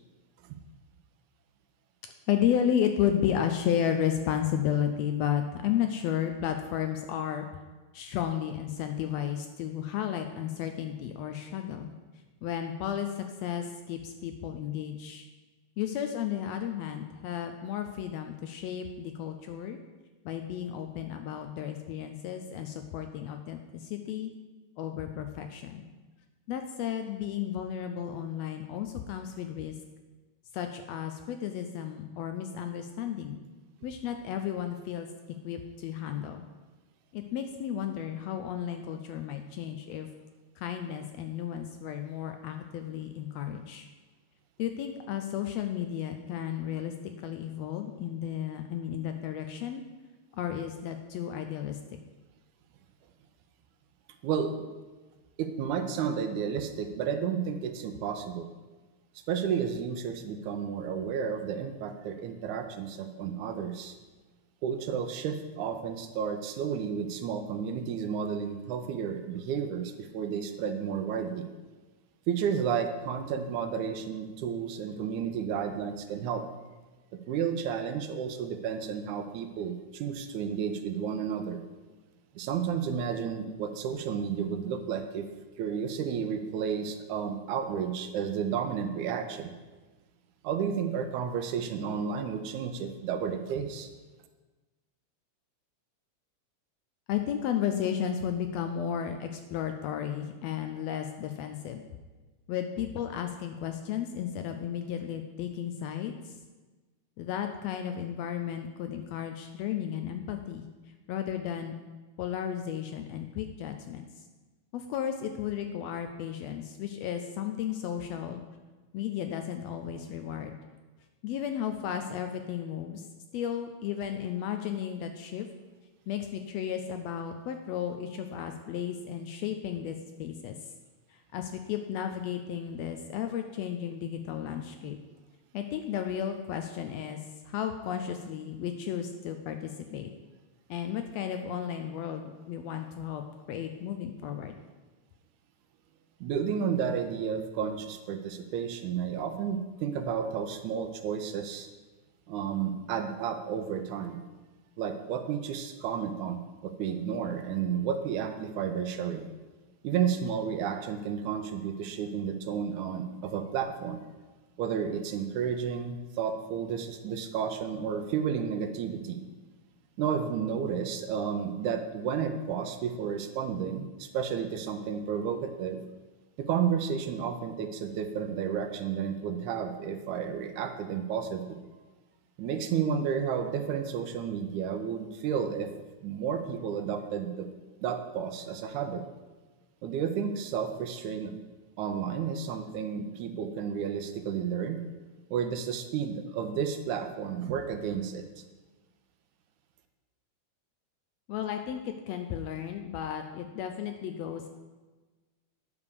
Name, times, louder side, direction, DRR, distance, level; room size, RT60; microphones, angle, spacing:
voice 1, 2.3-7.5 7.9-11.9 12.4-15.3 15.8-19.8 20.2-24.3 24.8-25.9 26.5-29.8 30.5-33.4 33.8-35.1 35.4-36.4 37.1-40.1 40.6-43.9 44.6-49.8 50.3-51.8 97.1-101.8 102.5-106.3 107.2-110.7 111.1-111.7 112.2-114.1 114.7-118.4 118.9-120.5 121.2-123.1 123.3-125.5 126.1-130.7 131.1-135.0 135.5-137.2 137.4-140.1 140.7-143.2 143.5-144.5 201.3-204.5, left 9 dB, 80° left, 6 dB, 1.5 m, -33 dB
voice 2, 54.2-54.5 55.4-58.5 59.3-63.9 64.6-71.5 72.3-76.4 77.3-81.6 82.4-85.3 85.6-89.5 90.4-93.9 146.2-151.7 152.3-154.2 154.8-159.3 159.8-164.0 164.6-169.2 170.0-175.8 176.4-181.6 182.4-185.7 186.0-187.5 187.8-189.0 189.8-191.3 191.8-194.8 195.3-198.3, right 7 dB, 90° right, 7 dB, 2.1 m, -32 dB
9.5 x 3.6 x 6.7 m, 1.3 s
omnidirectional pair, 3.3 m